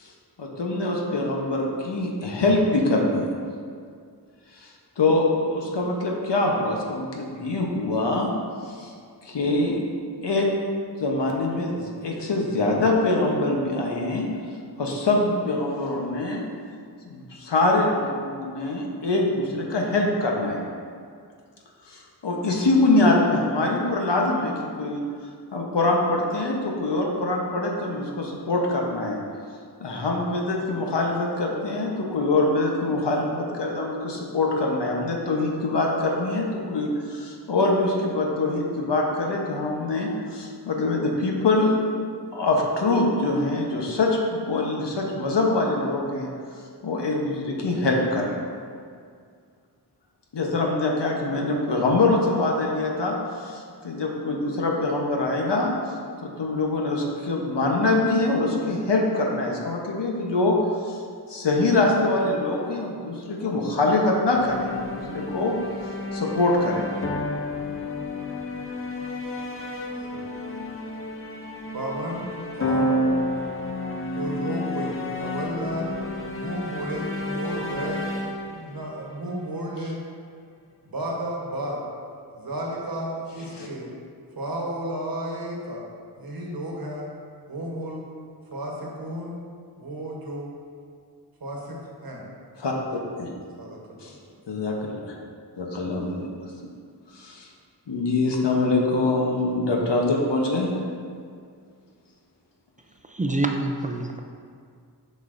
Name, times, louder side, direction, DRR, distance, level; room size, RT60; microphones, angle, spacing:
voice 1, 0.4-3.3 4.6-8.3 8.6-8.9 9.2-9.8 10.2-10.5 11.0-14.3 14.8-16.5 17.1-20.6 21.8-25.0 25.5-29.2 29.8-41.7 42.3-46.3 46.8-48.3 50.3-55.7 56.2-60.6 60.8-61.0 61.3-65.6 65.8-66.8 83.5-83.7 92.6-93.3 94.0-94.1 94.5-94.8 95.0-95.1 95.6-96.3 97.1-97.5 97.9-100.7, left 2 dB, 90° left, 0 dB, 0.9 m, -24 dB
Sad Music, 64.3-79.6, left 1 dB, 30° left, 0.6 m, -31 dB
voice 2, 71.7-73.0 74.1-75.9 76.3-78.1 78.5-80.0 80.8-81.8 82.3-83.9 84.3-85.9 86.2-87.1 87.5-88.1 88.5-89.4 89.8-90.5 91.4-92.3 93.6-94.3, right 1 dB, 60° right, -1 dB, 1.1 m, -33 dB
voice 3, 103.1-104.2, right 2 dB, 20° right, 3 dB, 0.4 m, -26 dB
7.6 x 5.4 x 2.6 m, 2.2 s
wide cardioid pair, 90°, 41 cm